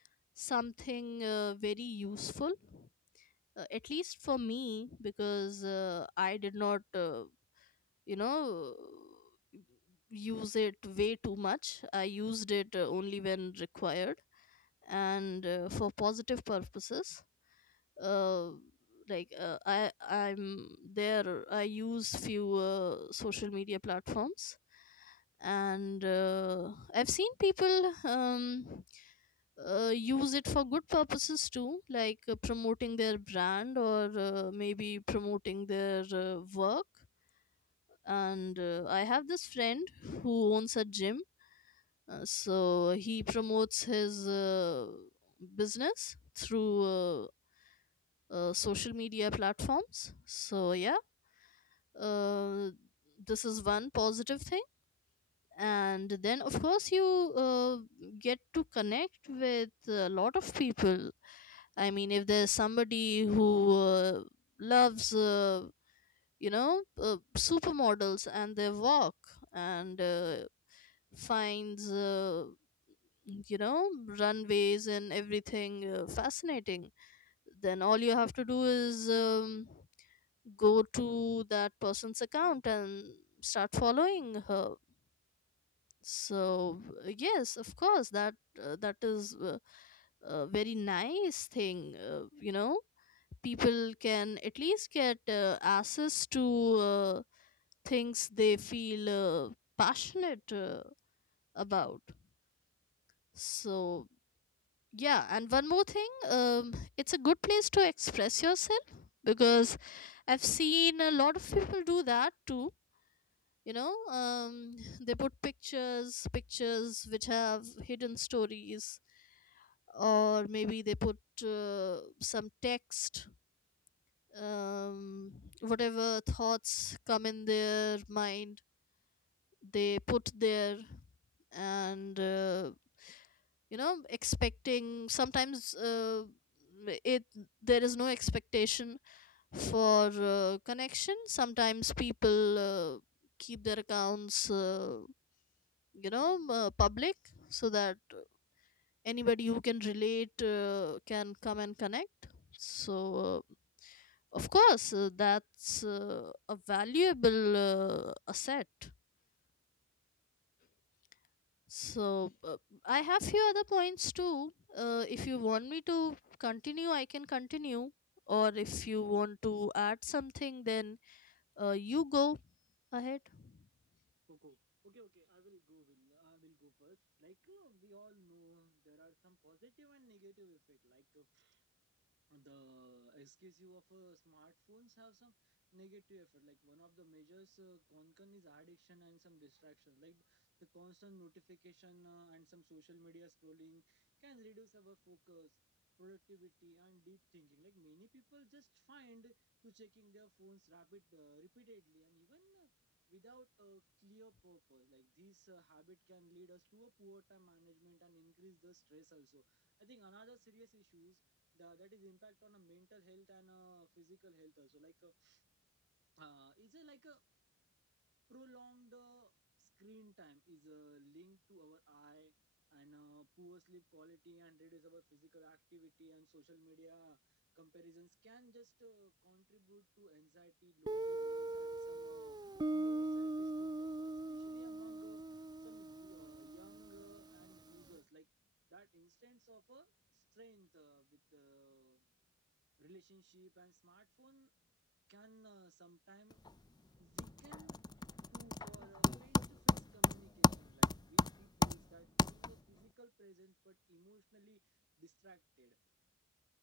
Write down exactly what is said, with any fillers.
something uh, very useful, uh, at least for me, because uh, I did not uh, you know use it way too much. I used it uh, only when required, and uh, for positive purposes. uh, like uh, i i'm there I use few uh, social media platforms, and uh, I've seen people um, uh, use it for good purposes too, like uh, promoting their brand, or uh, maybe promoting their uh, work. And uh, I have this friend who owns a gym, uh, so he promotes his uh, business through uh, uh, social media platforms. So yeah, uh, this is one positive thing. And then of course you uh, get to connect with a lot of people. I mean, if there's somebody who uh, loves uh, you know uh, supermodels and their work, and uh, finds uh, you know runways and everything uh, fascinating, then all you have to do is um, go to that person's account and start following her. So uh, yes, of course, that uh, that is uh, a very nice thing. Uh, you know people can at least get uh, access to uh, things they feel uh, passionate uh, about. So yeah, and one more thing, um, it's a good place to express yourself, because I've seen a lot of people do that too. you know um, they put pictures pictures which have hidden stories, or maybe they put uh, some text, um, whatever thoughts come in their mind, they put there. And uh, you know expecting sometimes uh, it there is no expectation for uh, connection. Sometimes people uh, keep their accounts uh, you know uh, public, so that anybody who can relate uh, can come and connect. So uh, of course, uh, that's uh, a valuable uh, asset. So uh, I have few other points too. Uh, if you want me to continue, I can continue, or if you want to add something, then uh, you go ahead. Coco. Okay, okay. I will go. Will I will go first. Like uh, we all know, there are some positive and negative effect. Like uh, the exclusive of uh, smartphones have some negative effect. Like one of the measures uh, concern is addiction and some distraction. Like the constant notification uh, and some social media scrolling can reduce our focus, productivity, and deep thinking. Like many people just find to checking their phones rapid uh, repeatedly and even uh, without a clear purpose. Like this uh, habit can lead us to a poor time management and increase the stress also. I think another serious issue is the, that is impact on a mental health and uh, physical health also. Like uh, uh, is it like a prolonged uh, screen time is uh, linked to our eye and uh, poor sleep quality and reduce our physical activity, and social media comparisons can just uh, contribute to anxiety, loneliness, and some uh, low self-esteem, like especially among uh, some uh, young uh, and users. Like that instance of a strength uh, with uh, relationship and smartphone can uh, sometime weaken to for uh, face-to-face communication. Like with people that being a physical presence but emotionally distracted.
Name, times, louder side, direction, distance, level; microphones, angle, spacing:
voice 1, 0.4-2.9 3.6-7.3 8.1-9.1 9.5-9.6 10.1-14.2 14.9-17.2 18.0-18.6 19.1-24.5 25.0-25.1 25.4-29.0 29.6-36.8 38.1-41.2 42.1-45.1 45.4-47.3 48.3-51.0 51.9-52.8 53.3-54.7 55.5-64.2 64.6-65.7 66.4-70.5 71.2-72.5 73.3-76.9 77.6-79.8 80.5-83.2 83.4-84.8 86.0-89.9 90.2-92.8 93.4-97.2 97.8-100.8 101.6-102.0 103.4-104.1 104.9-112.7 113.7-119.0 119.9-123.3 124.3-128.6 129.6-131.0 131.5-132.7 133.0-133.2 133.7-136.3 136.7-139.2 139.5-143.0 143.4-145.1 145.9-147.1 147.5-148.2 149.0-152.1 152.6-153.4 153.8-154.0 154.3-158.9 161.7-162.6 162.8-167.9 168.3-171.0 171.6-172.4 172.9-173.2, left 6 dB, 45° left, 0.4 m, -33 dB
voice 2, 174.8-181.6 182.3-195.6 196.0-199.4 199.6-202.7 203.1-211.2 211.5-215.4 216.2-217.2 218.3-219.3 219.6-222.3 222.7-227.2 227.5-232.4 232.7-235.2 235.6-238.3 238.7-242.0 242.8-244.5 245.1-246.4 247.0-247.8 248.3-254.6 255.0-255.8, right 2 dB, 60° right, 4.1 m, -61 dB
Guitar, 230.9-237.5, right 2 dB, 20° right, 0.6 m, -41 dB
sound 1, 246.3-246.7 246.9-252.8, left 3 dB, 20° left, 0.7 m, -35 dB
head